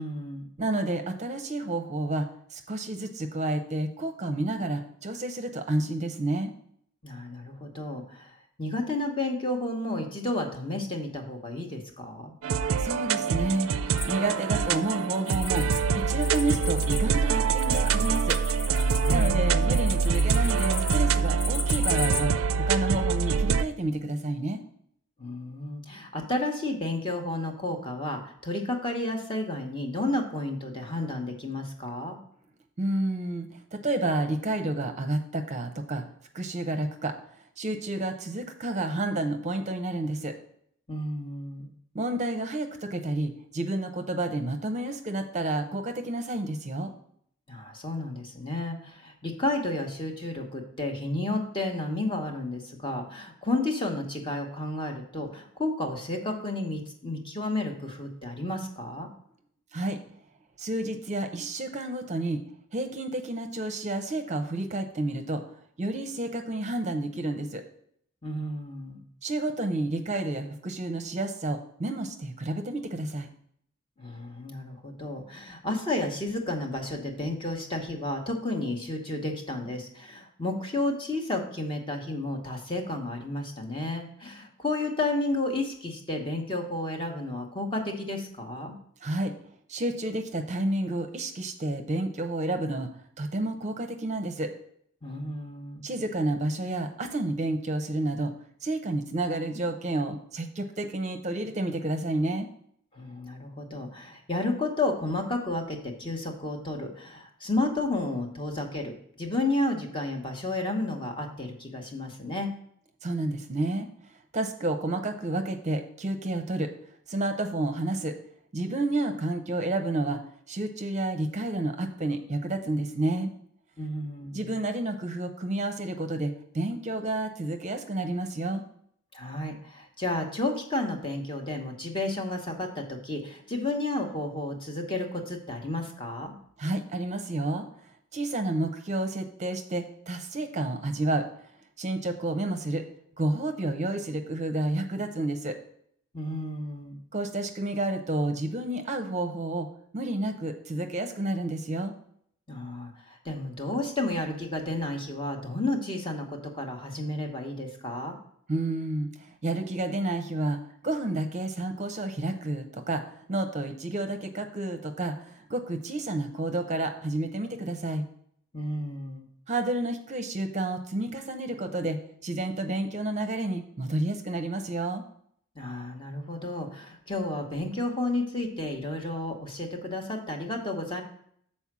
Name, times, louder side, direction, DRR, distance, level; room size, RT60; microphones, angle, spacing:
voice 1, 0.0-0.5 7.0-12.4 19.0-19.8 25.2-32.2 40.9-41.7 47.5-59.1 68.2-69.0 74.0-88.8 95.0-95.8 102.9-112.5 123.8-124.5 129.1-136.3 146.1-147.0 152.5-158.2 168.5-169.2 175.5-181.0, left 2 dB, 25° left, 3 dB, 1.0 m, -32 dB
voice 2, 0.6-6.5 12.8-18.4 18.7-22.3 22.7-24.6 32.8-36.0 36.3-37.2 37.6-40.4 41.9-46.9 59.7-60.0 60.6-62.4 62.7-67.6 69.2-73.3 89.0-89.3 89.7-92.9 93.2-94.5 95.8-98.3 98.6-102.5 113.0-113.9 114.3-116.7 117.1-118.2 118.5-120.2 120.5-123.3 124.3-128.6 136.6-137.9 138.1-141.5 141.8-142.9 143.2-145.6 147.1-149.7 149.9-151.9 158.5-168.1 169.5-175.0, right 2 dB, 35° right, 6 dB, 0.6 m, -30 dB
sound 1, 12.4-23.6, right 5 dB, 85° right, 0.4 m, -25 dB
sound 2, 14.0-15.8 16.1-22.2, left 5 dB, 85° left, 1.0 m, -36 dB
7.1 x 4.4 x 6.0 m, 0.65 s
head